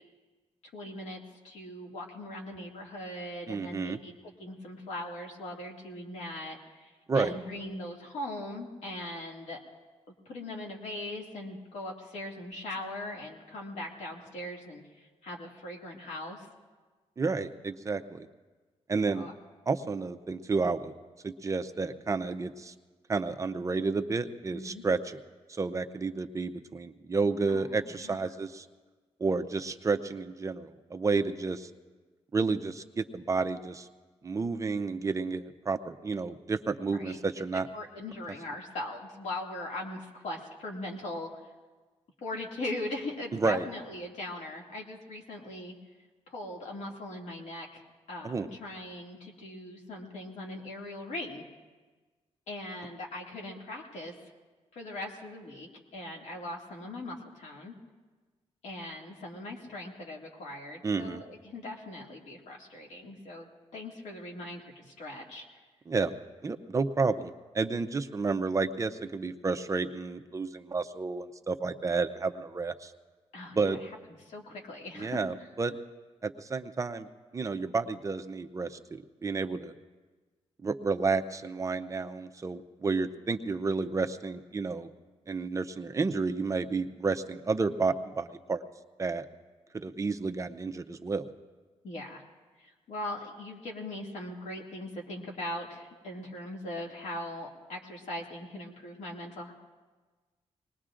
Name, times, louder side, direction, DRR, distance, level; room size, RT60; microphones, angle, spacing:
voice 1, 0.7-9.6 10.3-16.5 19.0-19.3 24.5-24.8 27.5-28.2 36.9-37.4 37.7-41.4 42.2-45.7 46.3-47.8 48.1-51.4 52.5-54.2 54.7-57.7 58.6-65.6 73.3-73.9 74.3-75.2 91.8-92.2 92.6-99.5, left 1 dB, 90° left, -1 dB, 2.2 m, -40 dB
voice 2, 3.5-4.0 7.1-7.3 17.2-18.3 18.9-19.3 19.7-20.9 21.2-22.7 23.1-25.2 25.5-28.7 29.2-31.7 32.3-33.9 34.2-37.7 43.3-43.6 48.2-48.5 60.8-61.2 65.9-66.1 66.4-72.9 73.5-73.8 75.0-75.7 76.2-77.1 77.3-79.7 80.6-84.9 85.3-88.6 89.0-89.3 89.7-91.2, right 4 dB, 25° right, 8 dB, 0.6 m, -31 dB
25.0 x 20.0 x 2.5 m, 1.3 s
cardioid pair, 115°, 12 cm